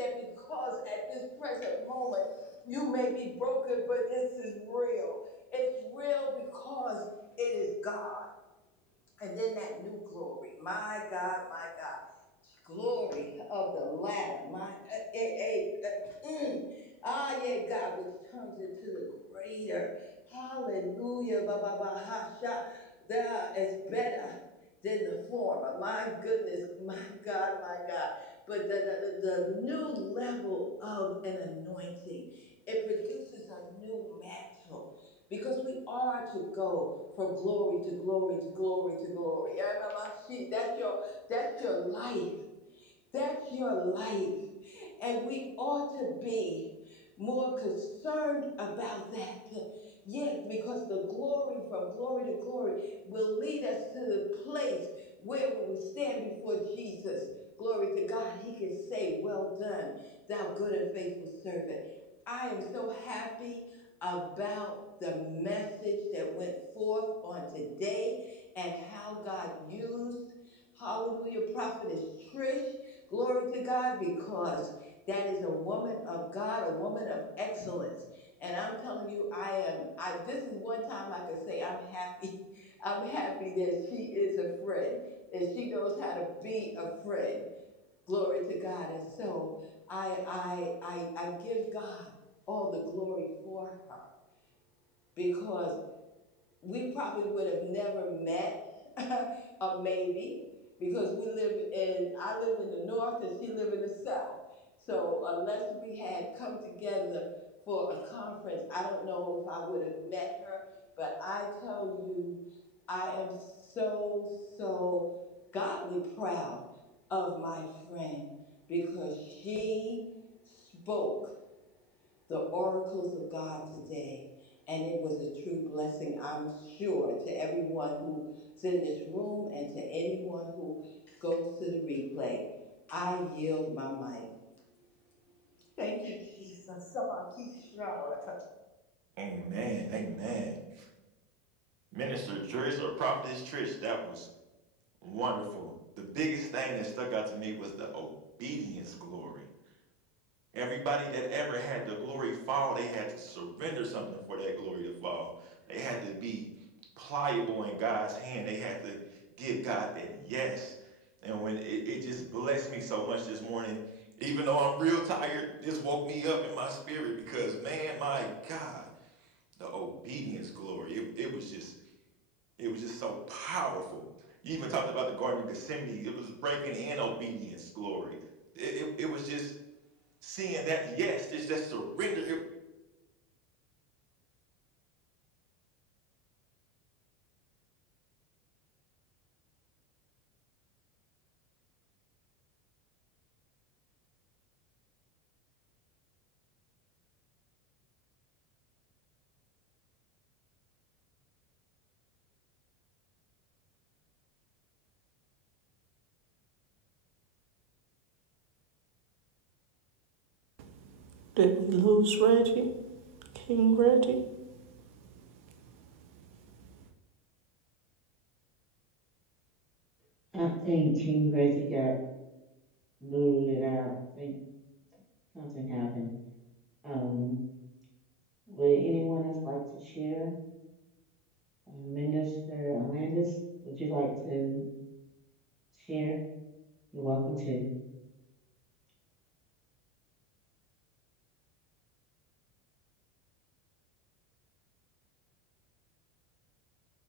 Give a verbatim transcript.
that because at this present moment you may be broken, but this is real. It's real because it is God. And then that new glory, my God, my God, glory of the Lamb, my, uh, uh, uh, mm. ah, yeah, God, which turns into the greater, hallelujah, ba ba ba ha sha, that is better than the former. My goodness, my God, my God. But the, the, the new level of an anointing, it produces a new mantle. Because we are to go from glory to glory to glory to glory. That's your, that's your life. That's your life. And we ought to be more concerned about that. Yes, because the glory from glory to glory will lead us to the place where when we stand before Jesus, glory to God, he can say, well done, thou good and faithful servant. I am so happy about the message that went forth on today and how God used, hallelujah, Prophetess Trish, glory to God, because that is a woman of God, a woman of excellence. And I'm telling you, I am, I, this is one time I can say I'm happy. I'm happy that she is a friend, and she knows how to be a friend. Glory to God. And so I, I, I, I give God all the glory for her, because we probably would have never met, or maybe, because we live in, I live in the north and she live in the south. So unless we had come together for a conference, I don't know if I would have met her, but I tell you, I am so, so godly proud of my friend, because she spoke the oracles of God today, and it was a true blessing, I'm sure, to everyone who's in this room and to anyone who goes to the replay. I yield my mic. Thank you, Jesus. Amen, amen. Minister Trish or Prophetess Trish, that was wonderful. The biggest thing that stuck out to me was the obedience glory. Everybody that ever had the glory fall, they had to surrender something for that glory to fall. They had to be pliable in God's hand. They had to give God that yes. And when it, it just blessed me so much this morning, even though I'm real tired, this woke me up in my spirit, because man, my God, the obedience glory, it, it was just, it was just so powerful. You even talked about the Garden of Gethsemane. It was breaking in obedience glory. It, it, it was just seeing that yes, it's that surrender. It, Did we lose Reggie? King Reggie? I think King Reggie got booted out. I think something happened. Um, would anyone else like to share? Uh, Minister Alandis, would you like to share? You're welcome to.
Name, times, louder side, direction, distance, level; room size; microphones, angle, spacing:
voice 1, 0.0-5.2 5.5-7.0 7.4-8.3 9.2-12.0 12.4-18.1 18.3-24.4 24.8-36.8 37.2-42.3 42.8-44.3 44.6-57.3 57.6-61.8 62.3-64.7 65.0-70.1 70.5-82.3 82.5-85.0 85.3-87.4 88.1-89.5 89.9-92.1 92.5-94.0 95.2-95.7 96.6-98.5 99.0-100.4 100.8-104.3 104.9-107.2 107.7-110.6 111.0-112.3 112.9-113.3 113.7-115.0 115.5-116.6 117.1-118.3 118.7-120.0 120.5-121.1 122.3-128.2 128.6-130.7 131.1-132.4 132.9-134.2 135.8-138.3, left 1 dB, 25° left, 0.9 m, -35 dB
voice 2, 139.2-140.9 141.9-144.3 145.0-148.1 148.4-149.5 150.5-156.5 157.0-160.9 161.2-168.9 169.6-171.7 172.6-174.1 174.4-178.2 178.5-179.5 180.2-182.4, right 3 dB, 50° right, 0.8 m, -35 dB
voice 3, 211.4-212.8 213.3-214.3, right 6 dB, 70° right, 0.4 m, -24 dB
voice 4, 220.3-221.9 223.0-224.3 225.3-226.1 226.8-227.4 228.5-230.3 231.7-233.4 233.6-234.7 235.8-236.2 236.9-237.7, right 2 dB, ahead, 1.2 m, -30 dB
4.4 x 3.4 x 2.6 m
supercardioid pair, 160°, 8 cm